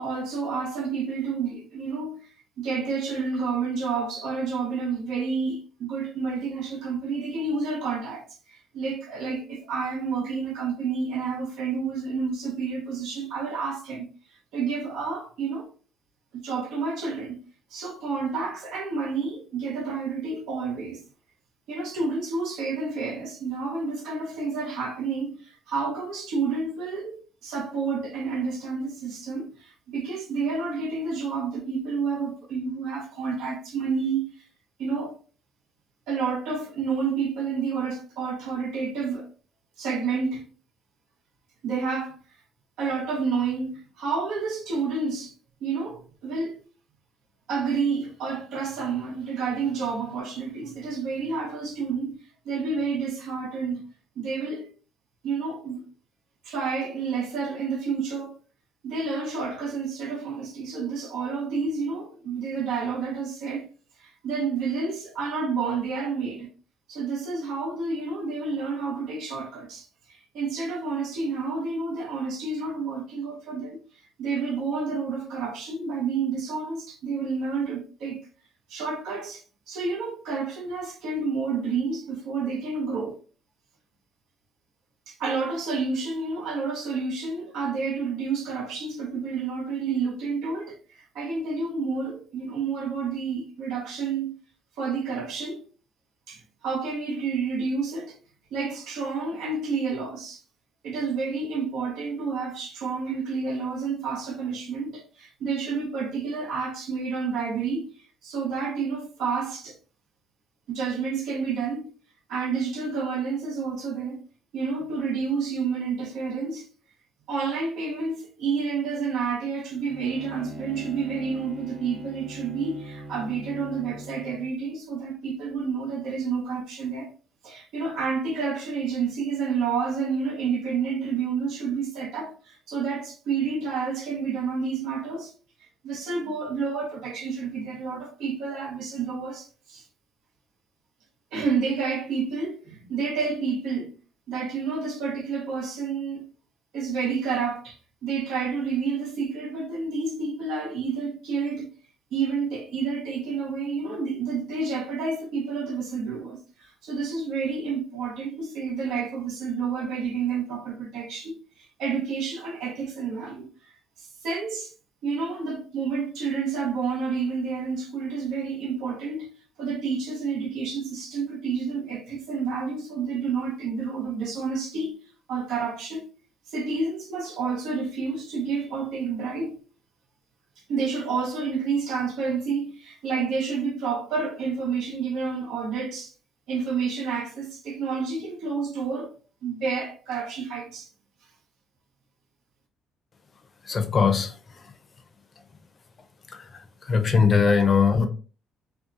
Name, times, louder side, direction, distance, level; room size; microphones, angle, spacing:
voice 1, 0.0-2.3 2.6-14.0 14.5-15.7 16.3-17.4 17.7-21.0 21.7-34.4 34.8-35.2 36.1-39.3 39.8-40.5 41.6-42.2 42.8-45.3 45.6-46.6 47.5-52.2 52.4-53.8 54.2-54.7 55.2-55.9 56.4-58.4 58.8-63.7 64.0-66.5 66.9-73.8 74.2-78.2 78.7-83.2 85.1-94.3 94.8-95.6 96.3-98.2 98.5-100.4 100.8-107.9 108.2-109.8 110.7-111.9 112.3-114.2 114.5-116.7 117.3-127.1 127.4-135.3 135.8-139.8 141.3-144.0 144.3-146.2 146.7-151.7 152.1-163.5 164.0-164.7 165.0-169.3 169.6-174.9 175.3-176.1 176.5-179.5 180.7-186.1 186.5-189.1 189.4-190.9, right 5 dB, 80° right, 0.8 m, -29 dB
Bowed string instrument, 119.9-124.5, right 1 dB, 40° right, 0.7 m, -41 dB
voice 2, 193.7-194.3 196.9-198.1, left 5 dB, 40° left, 0.6 m, -20 dB
2.7 x 2.3 x 2.5 m
cardioid pair, 95°, 0 cm